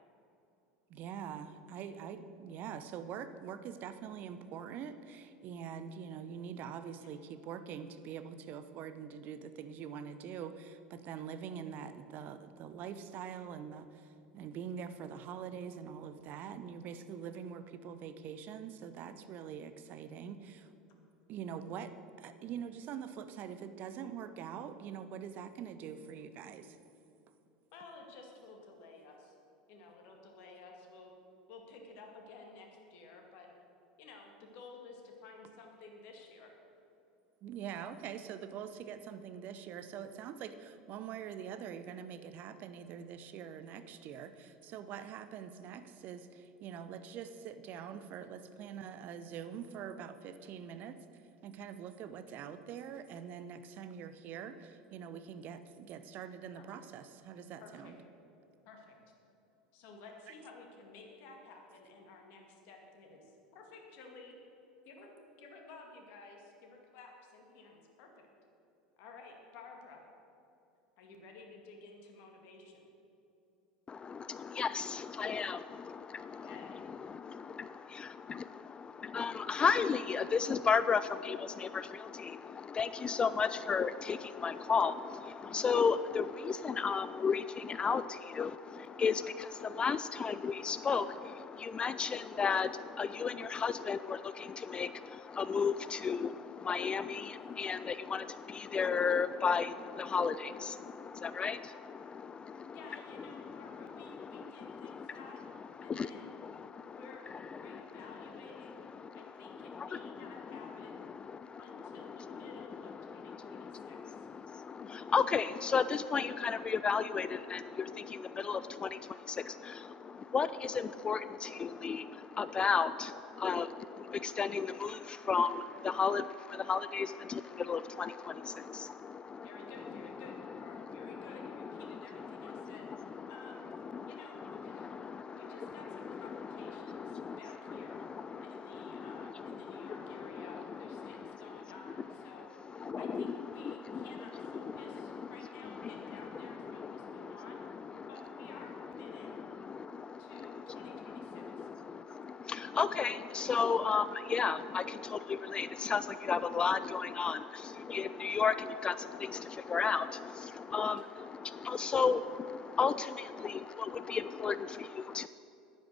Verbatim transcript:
Yeah, I, I, yeah. So work, work is definitely important, and you know, you need to obviously keep working to be able to afford and to do the things you want to do. But then living in that the the lifestyle and the and being there for the holidays and all of that, and you're basically living where people vacation. So that's really exciting. You know what? uh, You know, just on the flip side, if it doesn't work out, you know, what is that going to do for you guys? Well, it just will delay us. You know, it'll delay us. We'll we'll pick it up again next year, but you know, the goal is to find something this year. Yeah, okay. So the goal is to get something this year. So it sounds like one way or the other, you're going to make it happen either this year or next year. So what happens next is, you know, let's just sit down for, let's plan a, a Zoom for about fifteen minutes and kind of look at what's out there. And then next time you're here, you know, we can get get started in the process. How does that sound? Perfect. Perfect. So let's see how we can make that happen. And our next step is perfect, Julie. Give her, give her love, you guys. Give her claps and hands. Perfect. All right, Barbara, are you ready to dig into motivation? Yes, I am. Okay. Um, hi, Lee. This is Barbara from Gables Neighbors Realty. Thank you so much for taking my call. So the reason I'm reaching out to you is because the last time we spoke, you mentioned that uh, you and your husband were looking to make a move to Miami and that you wanted to be there by the holidays. Is that right? Yeah, you know, Barbara, we we did think that, and then we're we're reevaluating. I think it may not happen until the middle of twenty twenty-six. Okay, so at this point you kind of reevaluated and you're thinking the middle of twenty twenty-six. What is important to you, Lee, about uh, extending the move from the holiday for the holidays until the middle of twenty twenty-six? Very good, very good, very good. You repeated everything I said. Um, you know, Barbara, we just got some complications back here in the um, in the New York area. There's things going on, so I think we cannot focus right now on getting out there as much as we want, but we are committed to twenty twenty-six. Okay, so um, yeah, I can totally relate. It sounds like you have a lot going on in New York and you've got some things to figure out. Um, so ultimately, what would be important for you to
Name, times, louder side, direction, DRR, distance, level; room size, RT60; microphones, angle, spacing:
voice 1, 0.9-20.7 21.3-21.9 22.2-26.8 37.4-51.0 51.4-58.0, right 8 dB, 45° right, 11 dB, 0.8 m, -44 dB
voice 2, 27.7-29.4 29.7-31.1 31.5-33.5 34.0-36.5 56.6-56.8 57.6-57.9 58.7-59.0 59.7-64.3 64.9-65.1 65.4-68.3 69.0-70.0 71.0-72.9 76.2-76.8 102.7-105.4 105.8-106.3 106.9-108.8 109.1-111.0 111.6-114.3 129.4-133.7 134.1-134.9 135.3-138.0 138.4-142.5 143.0-147.6 148.1-149.4 150.2-151.7, left 3 dB, 50° left, 2 dB, 2.2 m, -53 dB
voice 3, 73.9-165.3, left 6 dB, 25° left, 14 dB, 0.3 m, -35 dB
10.5 x 10.0 x 6.5 m, 2.7 s
figure-of-eight pair, 75°, 4 cm